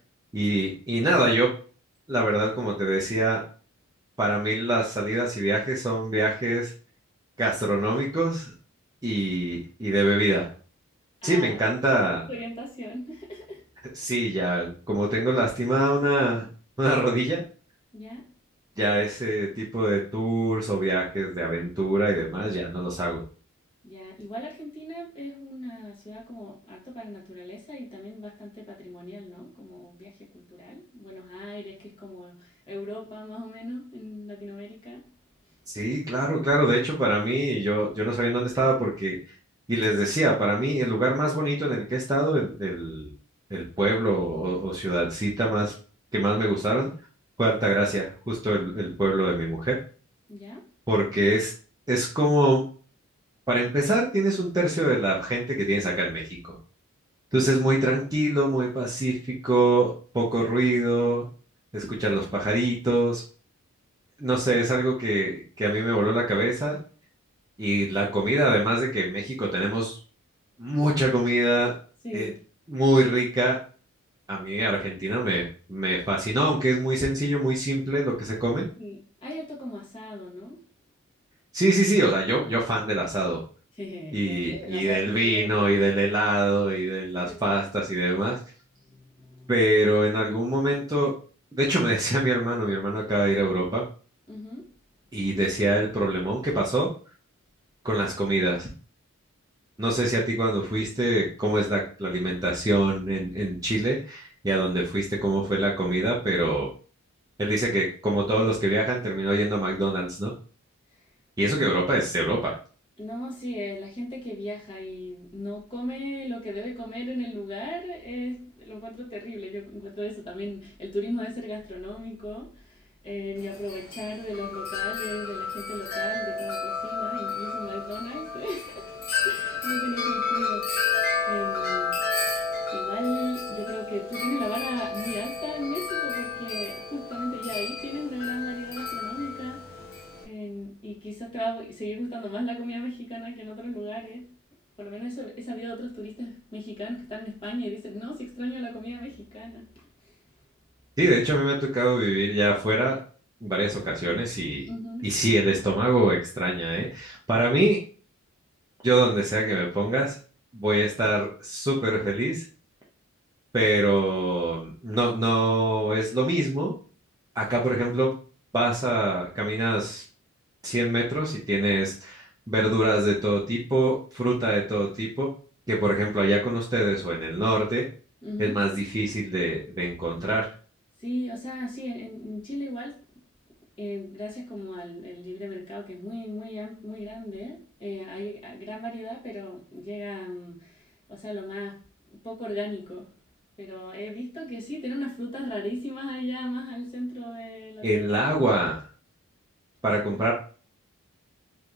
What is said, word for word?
Y, y nada, yo, la verdad, como te decía, para mí las salidas y viajes son viajes gastronómicos y, y de bebida. Sí, me Ah, tu encanta. orientación. Sí, ya, como tengo lastimada una, una rodilla, ¿Ya? ya ese tipo de tours o viajes de aventura y demás, ya no los hago. Ya. Igual Argentina es una ciudad como harto para naturaleza y también bastante patrimonial, ¿no? Como viaje cultural. Buenos Aires, que es como Europa más o menos en Latinoamérica. Sí, claro, claro. De hecho, para mí, yo, yo no sabía en dónde estaba porque, y les decía, para mí el lugar más bonito en el que he estado, el, el- el pueblo o, o ciudadcita más que más me gustaron, fue Altagracia, justo el, el pueblo de mi mujer, ¿Ya? porque es, es como, para empezar, tienes un tercio de la gente que tienes acá en México. Entonces es muy tranquilo, muy pacífico, poco ruido, escuchar los pajaritos. No sé, es algo que, que a mí me voló la cabeza. Y la comida, además de que en México tenemos mucha comida Sí. eh, muy rica, a mí Argentina me, me fascinó, aunque es muy sencillo, muy simple lo que se come. Sí. Hay harto como asado, ¿no? Sí, sí, sí, o sea, yo, yo fan del asado y, El y asado del chileno. vino y del helado y de las Exacto. pastas y demás, pero en algún momento, de hecho me decía mi hermano, mi hermano acaba de ir a Europa Ujú. y decía el problemón que pasó con las comidas. No sé si a ti cuando fuiste, cómo es la, la alimentación en, en Chile y a dónde fuiste, cómo fue la comida, pero él dice que como todos los que viajan terminó yendo a McDonald's, ¿no? Y eso que Europa es Europa. No, sí, eh, la gente que viaja y no come lo que debe comer en el lugar, es, lo encuentro terrible. Yo encuentro eso también. El turismo debe ser gastronómico eh, y aprovechar de los locales, de la gente local, de cómo cocina, incluso McDonald's. No tiene sentido. Em, Igual yo creo que tú tienes la vara muy alta en México porque justamente ya ahí tienes una gran variedad gastronómica en- y quizás te va a seguir gustando más la comida mexicana que en otros lugares. Por lo menos eso he sabido de otros turistas mexicanos que están en España y dicen, no, si extraño la comida mexicana. Sí, de hecho a mí me ha tocado vivir ya afuera varias ocasiones y, Ujú. y sí, el estómago extraña, ¿eh? Para mí, yo donde sea que me pongas, voy a estar súper feliz, pero no, no es lo mismo. Acá, por ejemplo, vas a, caminas cien metros y tienes verduras de todo tipo, fruta de todo tipo, que por ejemplo allá con ustedes o en el norte es Ujú. más difícil de, de encontrar. Sí, o sea, sí, en, en Chile igual eh, gracias como al el libre mercado, que es muy, muy, muy grande, eh, hay gran variedad, pero llega, mm, o sea, lo más poco orgánico. Pero he visto que sí, tiene unas frutas rarísimas allá, más al centro de El Latinoamérica. agua para comprar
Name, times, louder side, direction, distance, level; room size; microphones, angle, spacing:
voice 1, 0.3-1.5 2.1-3.4 4.2-6.7 7.4-8.5 9.0-10.5 11.2-12.3 13.9-16.5 16.8-17.4 18.8-23.2 35.7-39.2 39.7-43.1 43.5-45.7 46.1-46.9 47.4-49.8 50.9-51.5 51.9-52.6 53.5-56.4 57.3-61.3 61.7-63.2 64.2-66.8 67.6-70.0 70.6-71.7 72.1-72.3 72.7-73.6 74.3-78.7 81.5-83.4 84.1-88.4 89.5-91.1 91.5-93.9 95.1-96.9 97.8-98.7 99.8-106.7 107.4-110.3 111.4-112.5 151.0-153.0 153.4-154.7 155.0-157.8 158.8-160.2 160.5-162.4 163.5-166.8 167.4-168.1 168.5-170.0 170.6-175.3 175.7-177.9 178.4-180.5 197.8-198.8 199.8-200.3, right 1 dB, 15° right, 0.5 m, -24 dB
voice 2, 11.2-11.7 12.3-13.7 17.9-18.3 23.8-35.0 50.3-50.7 72.0-72.4 78.8-80.7 83.7-85.7 87.2-87.6 88.9-89.5 94.3-94.7 113.0-128.9 129.2-130.9 131.3-132.0 132.7-144.3 144.8-150.1 154.7-155.1 178.2-178.6 181.0-183.0 183.8-191.8 192.2-193.1 193.6-198.1 200.1-200.2, left 1 dB, 20° left, 1.0 m, -36 dB
Wind chime, 123.4-140.2, left 5 dB, 45° left, 0.7 m, -31 dB
4.4 x 2.6 x 2.4 m
head